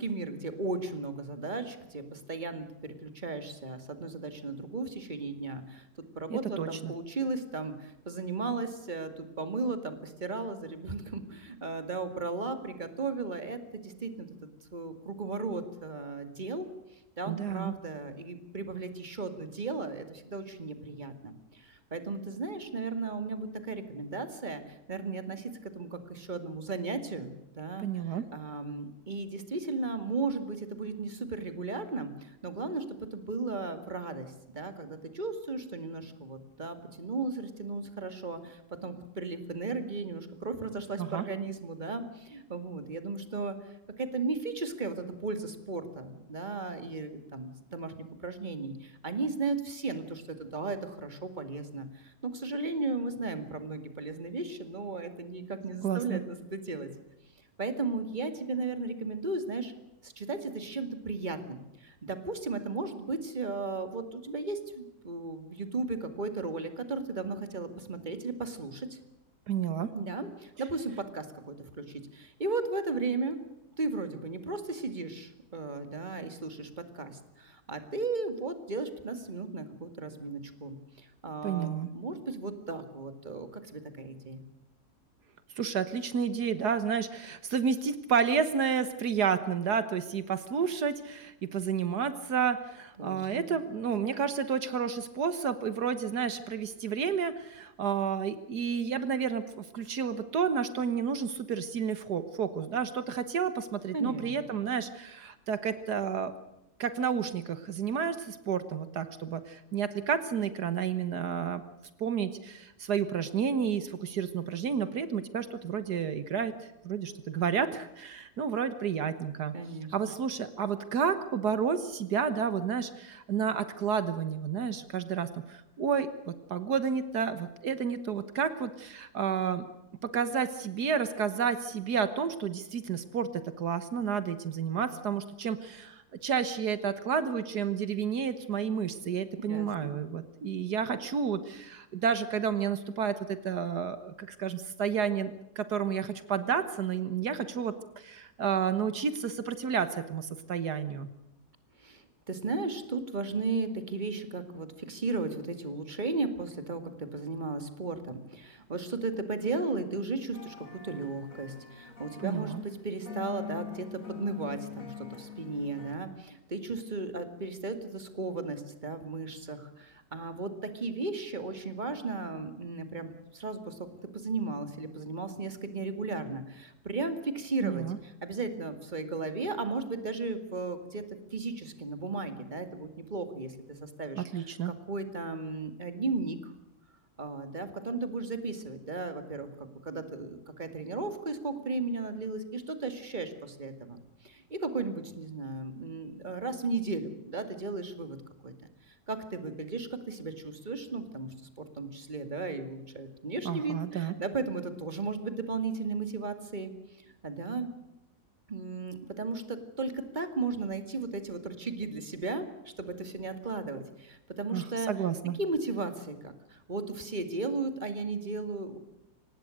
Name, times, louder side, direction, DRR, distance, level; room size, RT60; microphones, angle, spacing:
voice 1, 0.0-5.9 6.2-14.3 14.7-16.7 16.9-27.9 28.3-43.6 44.0-56.9 57.6-59.7 60.0-69.0 69.9-73.4 73.8-84.4 93.0-93.4 103.9-104.3 119.5-119.9 139.4-140.0 151.8-181.1 181.3-186.5 187.2-194.0 194.2-198.2 198.4-198.5 198.9-206.7 207.2-207.7 208.5-214.9 215.4-218.8, right 3 dB, 30° right, 9 dB, 2.3 m, -35 dB
voice 2, 6.3-6.9 17.3-17.7 27.8-28.3 41.0-41.2 55.8-56.2 69.5-69.9 81.4-81.9 85.6-106.3 106.8-111.6 112.0-116.5 116.8-119.5 119.9-129.7 130.0-151.1 162.2-162.6 177.6-178.0 184.2-184.7 203.4-204.1 214.5-215.4, right 7 dB, 80° right, 12 dB, 1.8 m, -31 dB
sound 1, 160.3-165.9, left 9 dB, 55° left, 3.1 m, -44 dB
24.5 x 19.5 x 6.5 m, 0.90 s
omnidirectional pair, 1.7 m